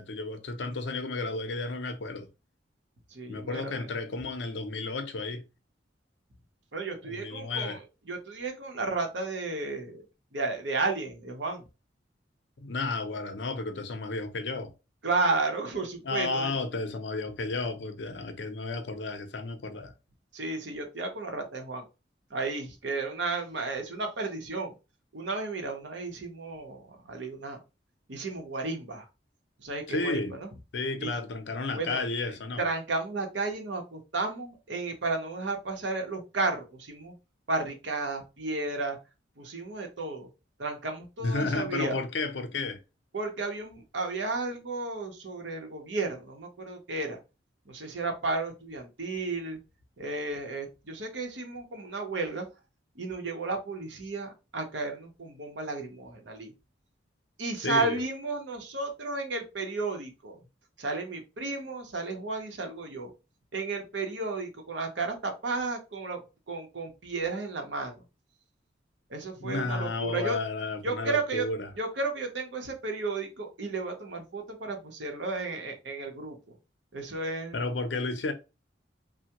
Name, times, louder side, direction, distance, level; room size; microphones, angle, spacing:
voice 1, 0.0-2.3 3.3-5.4 7.0-7.8 12.6-14.7 16.0-19.9 29.9-30.4 30.7-32.6 41.2-42.8 57.6-58.0 69.4-71.7 77.5-78.3, left 3 dB, 75° left, 0.6 m, -32 dB
voice 2, 3.1-4.0 6.7-10.0 10.3-11.7 15.0-16.6 20.3-21.9 22.3-24.7 25.1-27.6 28.1-29.1 29.6-30.5 31.0-31.1 31.7-32.0 32.6-37.1 37.5-39.0 39.4-40.3 40.6-42.0 43.1-47.2 47.7-49.6 50.0-52.5 52.9-56.5 57.4-60.4 60.8-63.1 63.5-66.2 66.5-68.0 69.1-70.4 70.8-71.5 71.7-76.6 76.9-77.6, right 3 dB, 75° right, 0.8 m, -33 dB
3.3 x 2.1 x 2.9 m
head